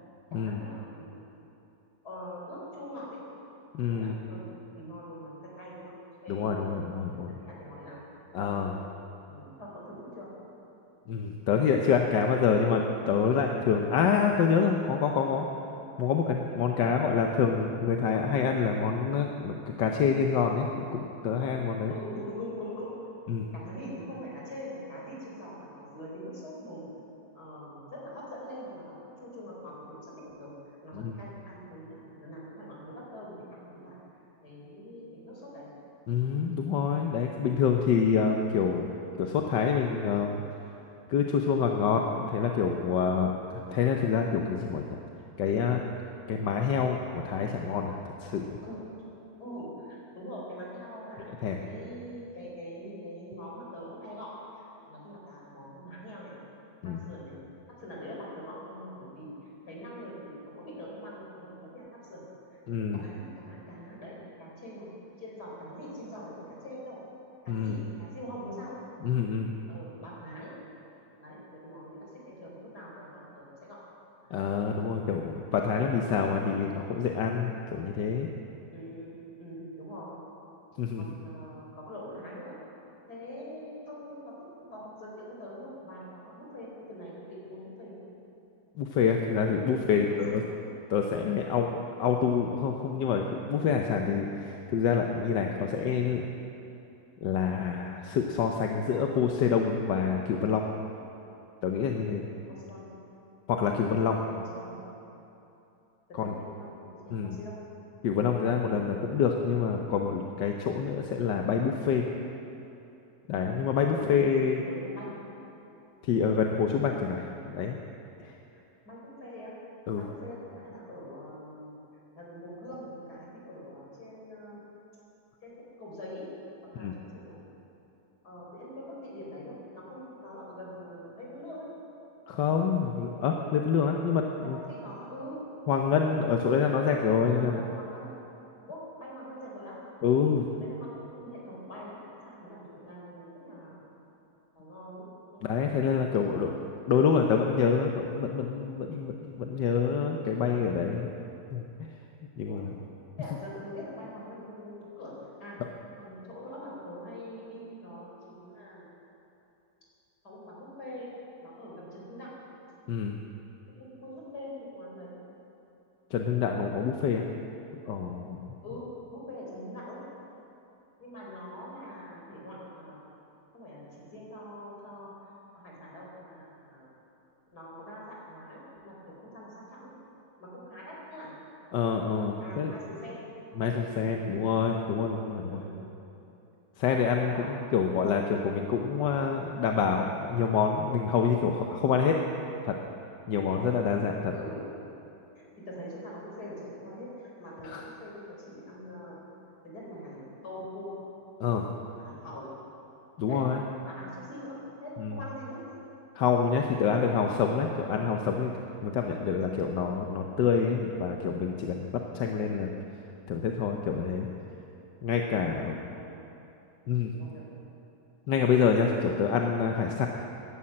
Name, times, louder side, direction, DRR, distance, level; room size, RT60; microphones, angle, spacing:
voice 1, 0.3-1.2 2.0-3.2 3.9-6.8 7.1-8.0 8.3-8.9 9.3-10.3 16.6-16.9 21.9-22.9 23.5-27.0 27.3-28.9 29.2-34.0 34.4-35.7 48.6-48.8 49.4-56.3 56.8-57.3 57.7-59.3 59.6-62.2 62.5-62.6 62.9-64.9 65.2-67.0 67.4-68.8 69.7-70.5 71.2-73.8 74.2-74.6 78.7-80.1 81.0-82.6 83.1-84.3 84.7-88.0 89.9-90.4 102.5-102.9 103.8-104.8 106.1-107.7 113.9-114.2 114.7-115.1 118.5-119.5 119.9-121.7 122.1-124.6 125.4-126.3 126.7-127.4 128.2-131.7 134.4-135.4 137.3-138.1 138.7-139.8 140.5-142.0 142.2-143.8 144.5-146.5 152.4-152.7 153.2-155.1 155.4-155.6 156.0-158.9 160.2-161.1 161.4-162.3 163.7-165.1 168.6-170.0 171.0-173.0 173.5-175.1 175.5-176.9 177.5-179.9 180.4-181.4 182.4-183.2 185.4-185.8 187.3-187.5 194.3-194.6 195.3-197.1 197.4-199.2 199.6-201.0 202.0-202.5 203.3-203.5 203.8-205.7 215.6-216.2 217.1-217.4, equal, 65° left, -4 dB, 4.9 m, -43 dB
voice 2, 3.7-4.2 6.3-7.3 8.3-8.7 11.1-15.5 16.0-21.9 23.3-23.5 30.9-31.2 36.1-38.9 39.2-40.4 41.1-45.0 45.4-45.8 46.3-48.6 51.4-51.6 56.8-57.1 62.7-63.0 67.5-67.8 69.0-69.5 74.3-78.3 80.8-81.1 88.8-90.4 90.9-96.2 97.2-100.7 101.6-102.3 103.5-104.2 106.2-106.3 107.1-107.4 108.0-112.1 113.3-114.6 116.0-117.3 117.5-117.8 118.2-118.3 119.9-120.1 126.8-126.9 132.3-134.6 135.7-137.6 140.0-140.5 145.4-146.5 146.9-151.1 151.5-151.9 152.4-152.7 162.9-163.2 166.1-167.3 167.9-168.4 181.7-182.7 183.6-185.6 186.8-192.2 192.6-192.8 193.3-194.3 197.6-197.8 201.4-201.6 203.2-203.6 205.0-205.2 206.2-208.5 208.8-212.7 213.3-214.3 215.0-215.8 216.9-217.1 218.3-220.1, left 6 dB, 90° left, 3 dB, 1.5 m, -27 dB
14.5 x 11.5 x 8.6 m, 2.8 s
omnidirectional pair, 1.8 m